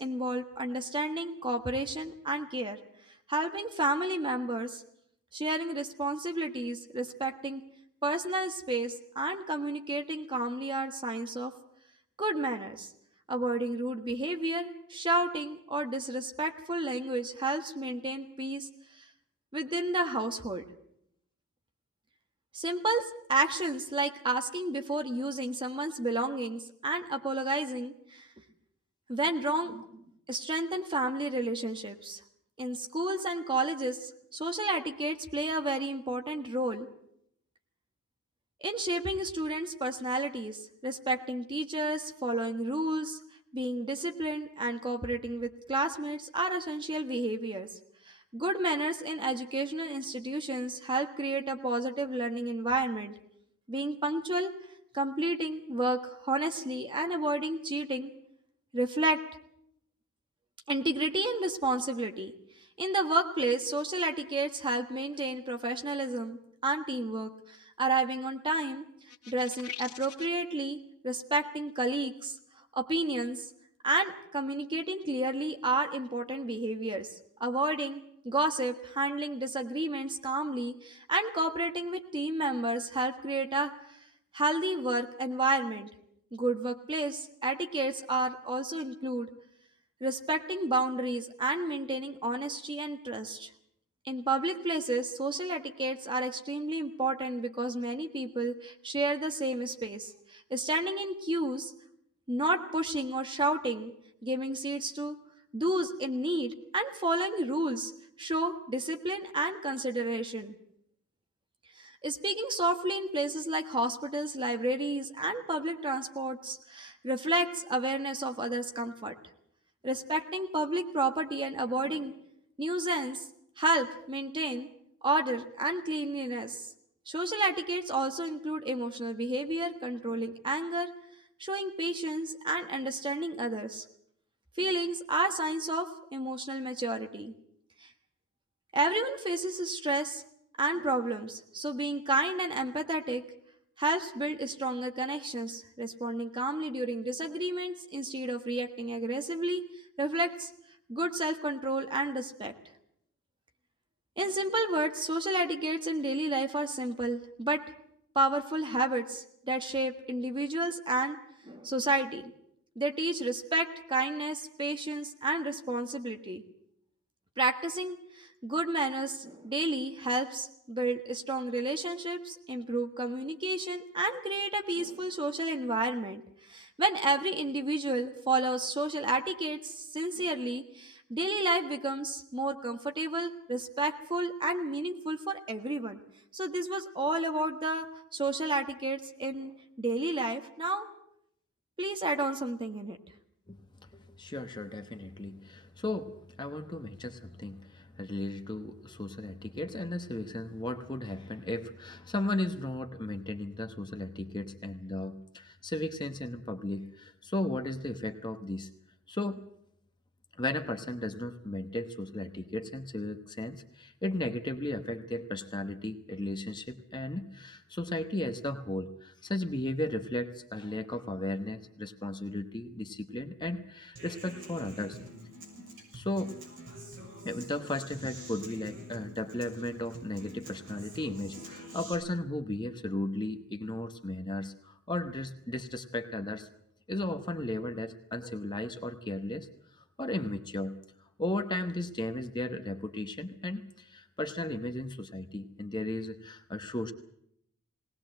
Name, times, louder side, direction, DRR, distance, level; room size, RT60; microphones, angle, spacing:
voice 1, 0.0-2.8 3.3-4.8 5.3-7.6 8.0-11.5 12.2-12.9 13.3-18.7 19.5-20.6 22.5-28.4 29.1-32.2 32.6-36.9 38.6-43.2 43.5-47.7 48.1-53.1 53.7-54.5 54.9-58.1 58.7-59.3 60.7-62.3 62.8-68.8 69.3-70.8 71.0-72.4 72.8-73.4 73.8-84.0 84.3-85.9 86.3-89.3 90.0-93.5 94.0-101.7 102.3-103.9 104.2-105.2 105.5-107.9 108.2-110.5 111.7-119.1 119.8-122.1 122.6-123.2 123.6-124.7 125.0-126.6 127.1-130.9 131.4-133.8 134.6-137.3 137.8-137.9 138.7-140.2 140.6-143.2 143.8-149.6 150.0-150.5 150.9-152.5 154.2-157.6 158.1-161.2 161.4-162.3 162.7-166.4 167.4-176.2 176.5-186.0 186.3-187.9 188.1-189.5 189.8-190.9 191.8-193.0, right 2 dB, 20° right, 6 dB, 1.5 m, -31 dB
sound 1, 69.1-70.4, left 9 dB, 85° left, 1.3 m, -43 dB
voice 2, 193.9-208.7 209.1-209.4 210.4-225.0 225.9-226.3 227.2-236.5 236.9-239.5 239.8-240.8 241.2-246.9, left 1 dB, 20° left, 7 dB, 1.1 m, -35 dB
Human voice / Acoustic guitar, 224.0-231.9, equal, 55° right, 6.7 m, -47 dB
19.5 x 19.5 x 7.8 m, 0.71 s
head